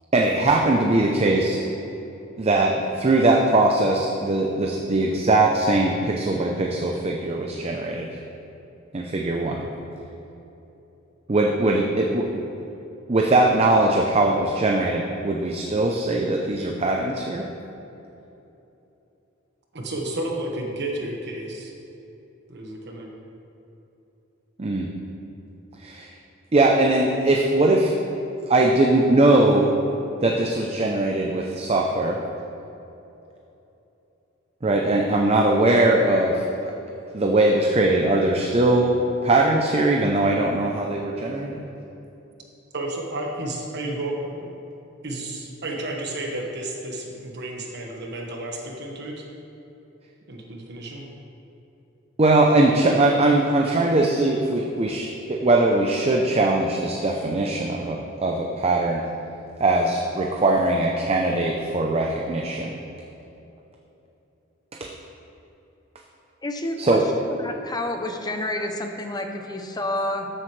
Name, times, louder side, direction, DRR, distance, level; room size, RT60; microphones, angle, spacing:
voice 1, 0.1-1.6 2.4-8.1 8.9-9.7 11.3-12.4 13.1-17.4 24.6-24.9 25.8-26.1 26.5-27.9 28.5-29.7 30.2-32.2 34.6-36.4 37.1-38.9 39.2-41.6 52.2-59.0 59.6-62.7 64.8-64.9 66.8-67.0, right 2 dB, 30° right, 0 dB, 0.6 m, -21 dB
voice 2, 19.7-21.7 22.5-23.1 42.7-44.6 45.0-49.3 50.3-51.1 52.7-53.1, right 1 dB, 60° right, 0 dB, 1.4 m, -32 dB
voice 3, 66.4-70.3, left 1 dB, 20° left, 4 dB, 0.6 m, -29 dB
13.5 x 7.7 x 3.2 m, 3.0 s
head